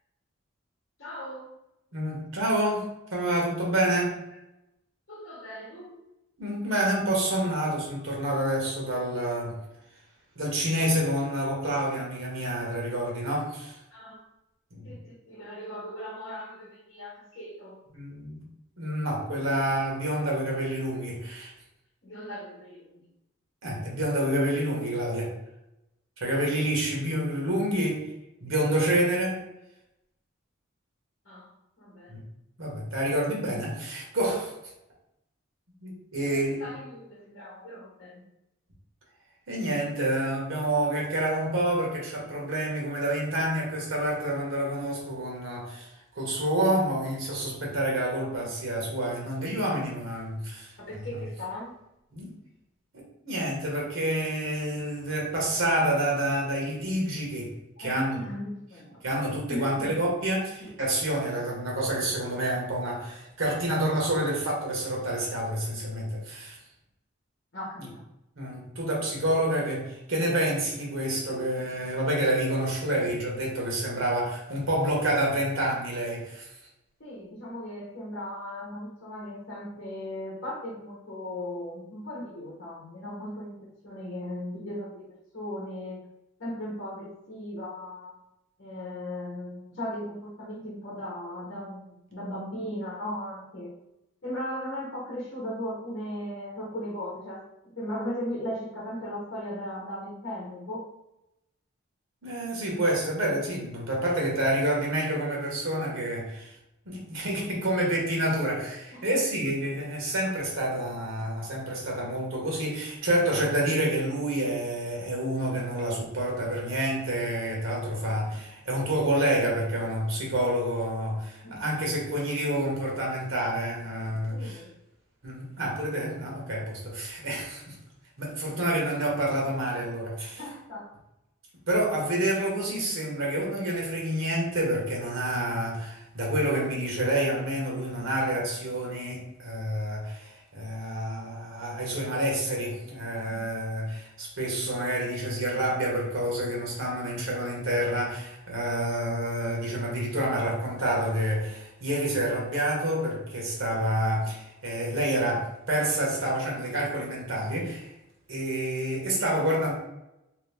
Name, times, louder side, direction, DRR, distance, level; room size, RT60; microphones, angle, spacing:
voice 1, 1.0-1.5 3.7-3.8 5.1-6.0 13.9-14.2 14.8-17.8 19.4-19.5 22.0-23.0 31.2-31.5 31.8-32.2 36.3-38.2 50.9-51.7 57.8-59.0 59.5-60.0 60.6-60.7 67.5-68.0 77.0-85.0 85.3-86.0 86.4-88.1 88.6-93.7 94.2-100.9 108.9-109.2 121.4-121.6 124.3-124.7 130.4-130.9 143.3-143.4, left 1 dB, 60° left, -5 dB, 1.0 m, -37 dB
voice 2, 1.9-2.8 3.1-4.2 6.4-9.5 10.4-13.8 14.7-14.9 17.9-18.4 18.8-21.5 23.6-25.3 26.2-28.0 28.4-29.4 32.1-32.2 32.6-34.6 35.8-36.7 39.5-45.9 46.1-51.2 52.1-52.3 53.2-57.5 57.8-58.2 59.0-66.6 68.4-76.5 102.2-106.5 106.8-124.6 125.2-127.8 128.2-130.4 131.7-157.9 158.3-159.7, right 1 dB, 80° right, -2 dB, 1.1 m, -28 dB
3.0 x 2.5 x 3.3 m, 0.87 s
head